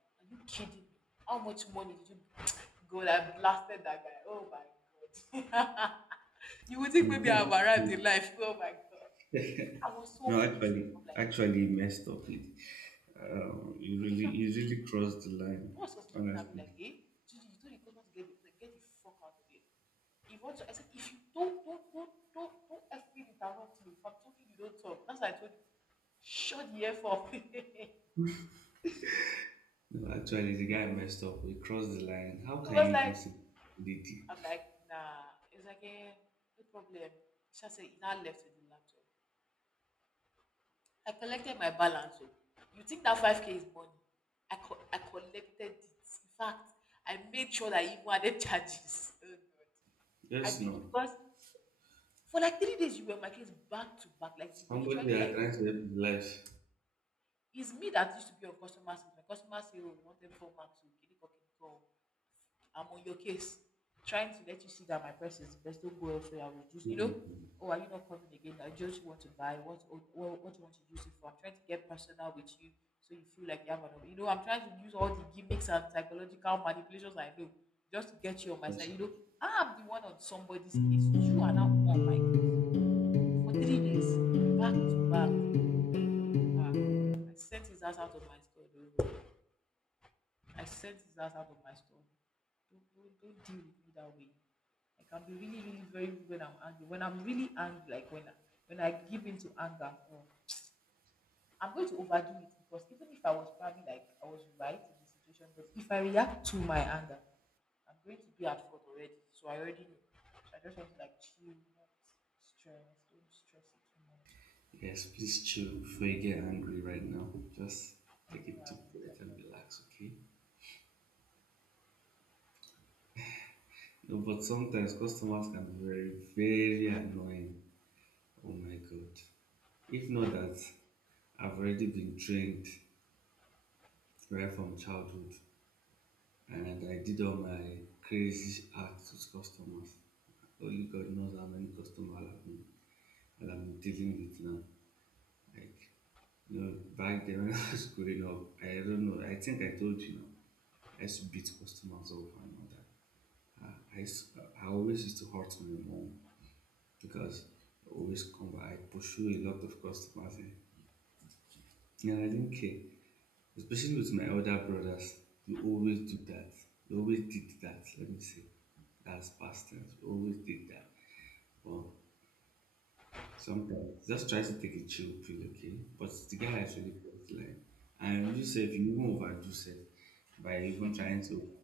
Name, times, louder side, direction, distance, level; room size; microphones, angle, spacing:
voice 1, 0.3-0.8 1.3-4.7 5.3-5.9 6.4-9.1 9.8-10.3 15.8-16.9 17.3-17.8 18.2-18.3 18.6-18.7 19.2-19.3 20.3-22.1 22.4-24.1 24.6-25.4 26.2-27.9 28.8-29.1 32.7-33.2 34.4-34.6 34.9-36.1 36.7-37.1 37.6-38.4 41.1-42.3 42.7-43.9 44.5-45.7 46.4-46.6 47.1-49.4 50.4-50.5 50.9-51.1 52.3-55.3 57.5-59.0 59.3-60.7 61.6-61.8 62.7-63.5 64.0-67.2 67.6-72.7 73.1-77.5 77.9-79.1 79.4-82.2 83.5-84.8 85.1-85.3 86.6-86.7 87.5-89.2 90.5-91.8 93.0-93.7 94.0-94.3 95.1-98.3 98.7-100.2 100.5-100.6 101.6-102.5 102.7-104.8 105.4-107.2 108.1-108.6 108.9-109.1 109.4-109.9 110.6-111.1 111.4-111.6 112.7-112.8 118.3-118.8 130.2-130.3 150.8-151.0 173.1-173.4 176.4-176.6 178.2-178.3 180.8-180.9, left 1 dB, 5° left, 0.4 m, -38 dB
voice 2, 7.0-7.4 7.8-7.9 9.3-9.8 10.3-15.7 16.1-16.6 28.2-28.7 29.0-29.5 29.9-33.1 33.8-34.6 50.3-50.9 54.5-56.4 66.8-67.4 78.7-78.9 114.3-117.9 118.3-120.2 120.6-120.8 122.6-122.7 123.2-127.6 128.4-129.3 129.9-130.7 131.4-132.8 134.3-135.4 136.5-139.9 140.6-142.7 143.4-144.6 145.5-145.7 146.5-150.3 151.0-152.8 153.6-156.1 156.4-156.5 157.0-157.4 157.9-160.5 161.2-161.6 162.0-162.9 163.6-165.2 165.5-166.5 166.9-168.4 169.0-171.4 171.6-171.9 173.4-177.6 178.0-181.4, right 5 dB, 85° right, 0.8 m, -38 dB
sound 1, 80.7-87.1, left 6 dB, 55° left, 0.6 m, -29 dB
8.4 x 3.4 x 5.8 m
wide cardioid pair, 160°, 15 cm